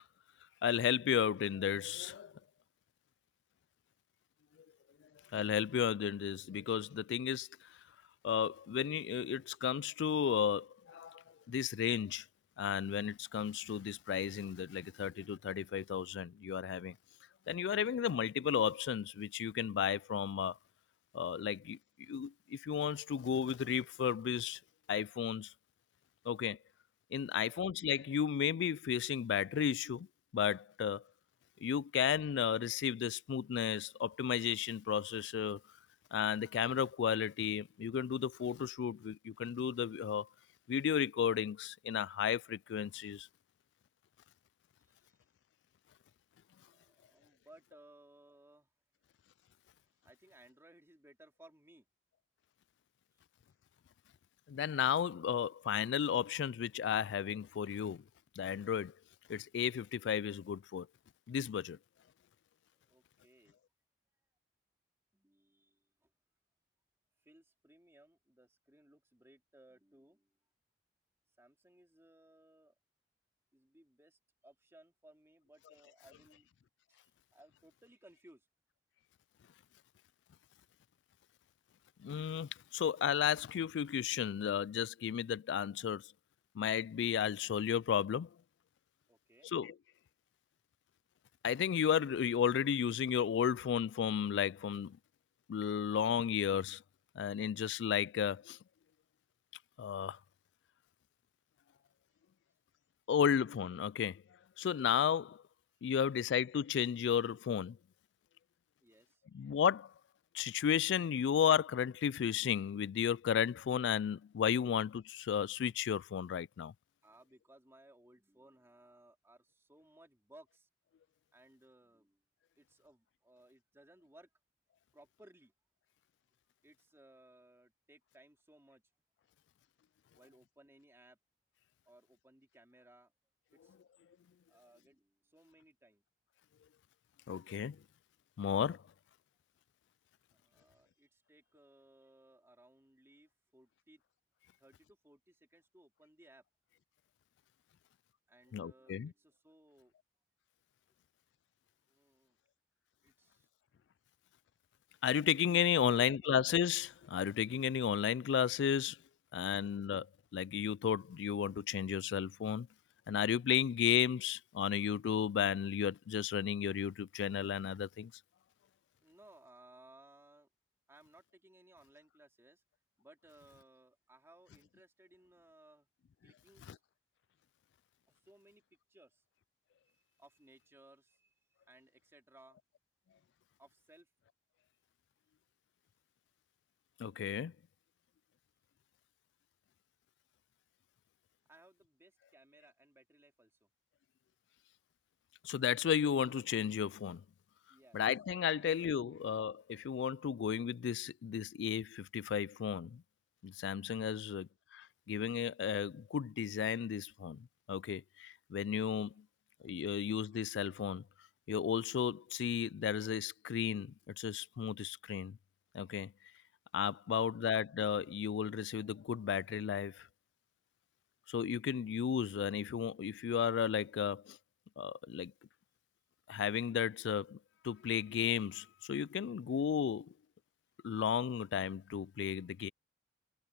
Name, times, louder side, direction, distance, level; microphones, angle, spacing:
voice 1, 0.6-2.3 5.3-7.5 8.2-12.2 12.6-17.0 17.5-20.6 21.1-21.8 22.1-24.6 24.9-25.5 26.3-26.6 27.1-30.1 30.3-31.0 31.6-35.6 36.1-40.3 40.7-43.3 54.5-58.0 58.4-58.9 59.3-60.9 61.3-61.8 82.0-86.1 86.6-88.3 89.5-89.7 91.4-95.0 95.5-96.8 97.2-98.6 99.8-100.2 103.1-104.2 104.6-105.4 105.8-107.8 109.3-109.9 110.3-116.7 137.3-137.8 138.4-138.8 148.5-149.1 155.0-159.0 159.3-160.1 160.3-162.7 163.1-168.1 176.7-176.8 187.0-187.5 195.4-197.2 197.9-203.0 203.4-209.2 209.6-211.0 211.5-215.4 215.7-216.1 216.7-220.1 221.3-224.4 224.8-225.3 226.3-227.4 227.6-230.1 230.8-232.7, left 8 dB, 80° left, 0.3 m, -33 dB
voice 2, 27.3-27.7 45.1-45.2 46.7-48.7 49.8-51.9 53.1-53.2 62.7-63.6 65.1-66.1 67.2-70.4 71.4-72.7 73.5-76.5 76.9-78.5 89.1-89.5 105.7-105.8 108.8-109.2 117.0-120.7 121.3-122.2 122.6-124.3 124.9-125.5 126.6-128.8 130.1-131.2 131.9-133.1 133.5-133.8 134.5-136.0 140.3-144.0 144.6-146.4 148.3-149.9 151.9-152.4 153.0-153.5 155.8-156.3 169.0-170.5 170.9-172.6 173.0-175.9 176.2-176.8 178.1-178.6 178.9-179.2 179.9-181.3 181.7-182.6 183.6-184.1 191.5-193.7 197.7-198.0 198.5-198.9 203.9-204.2 209.1-209.2 216.9-217.3, right 1 dB, 15° right, 2.9 m, -63 dB
head